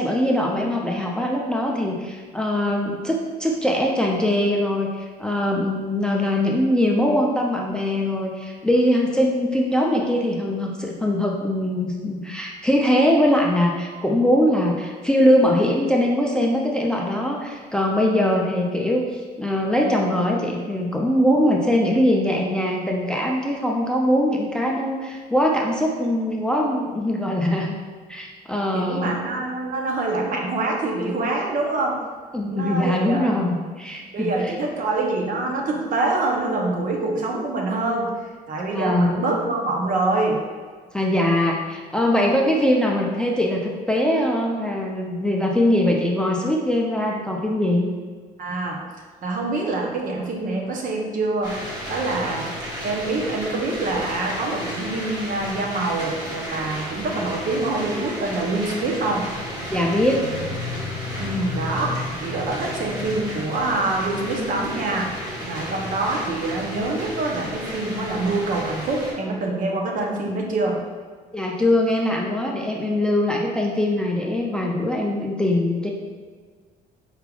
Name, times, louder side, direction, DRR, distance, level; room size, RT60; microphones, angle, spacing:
voice 1, 0.0-27.8 28.1-29.2 32.3-34.3 38.7-39.1 40.9-47.9 59.7-60.2 71.3-75.9, left 1 dB, 5° left, -1 dB, 0.4 m, -22 dB
voice 2, 28.7-32.0 32.5-33.4 34.1-38.2 38.5-40.4 48.4-48.8 49.2-52.5 52.8-59.3 61.2-65.2 65.4-70.8, right 2 dB, 55° right, 0 dB, 0.8 m, -25 dB
sound 1, 51.4-69.1, left 1 dB, 25° right, 1.3 m, -32 dB
4.8 x 3.3 x 2.4 m, 1.6 s
cardioid pair, 110°, 17 cm